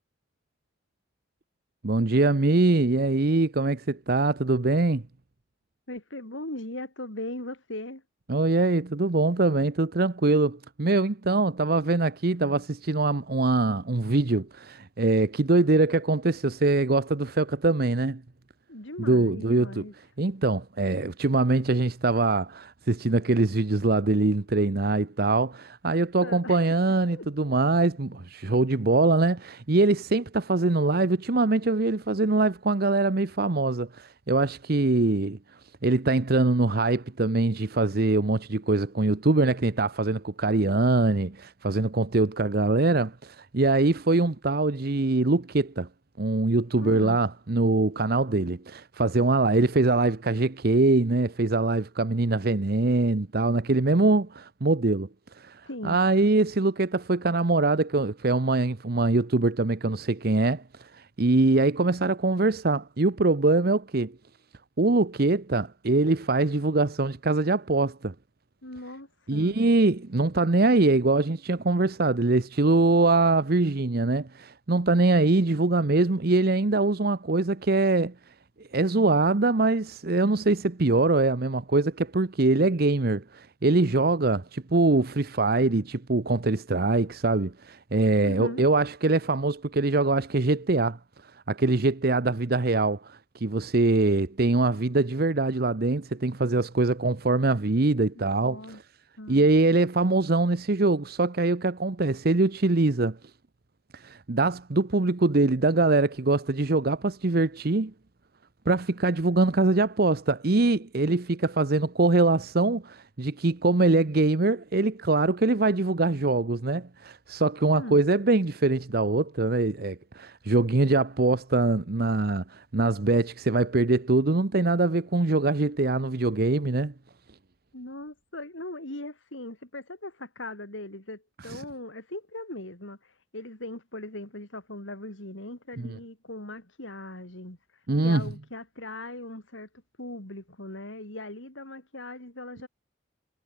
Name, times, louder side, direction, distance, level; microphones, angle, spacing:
voice 1, 1.8-5.0 8.3-18.2 19.0-19.8 20.2-35.4 35.8-45.9 46.2-55.1 55.3-64.1 64.8-68.1 69.3-78.1 78.7-91.0 91.5-98.8 99.3-103.2 103.9-107.9 108.7-126.9 131.5-131.6 135.8-136.0 137.9-138.3, right 2 dB, 50° right, 0.9 m, -23 dB
voice 2, 5.9-8.0 18.7-19.9 26.2-26.6 27.1-27.3 46.8-47.2 55.7-56.0 68.6-69.6 88.2-88.6 98.1-98.8 99.2-99.5 117.7-118.0 127.7-133.0 133.3-137.6 138.0-139.7 140.0-142.7, left 1 dB, 80° left, 6.9 m, -39 dB
head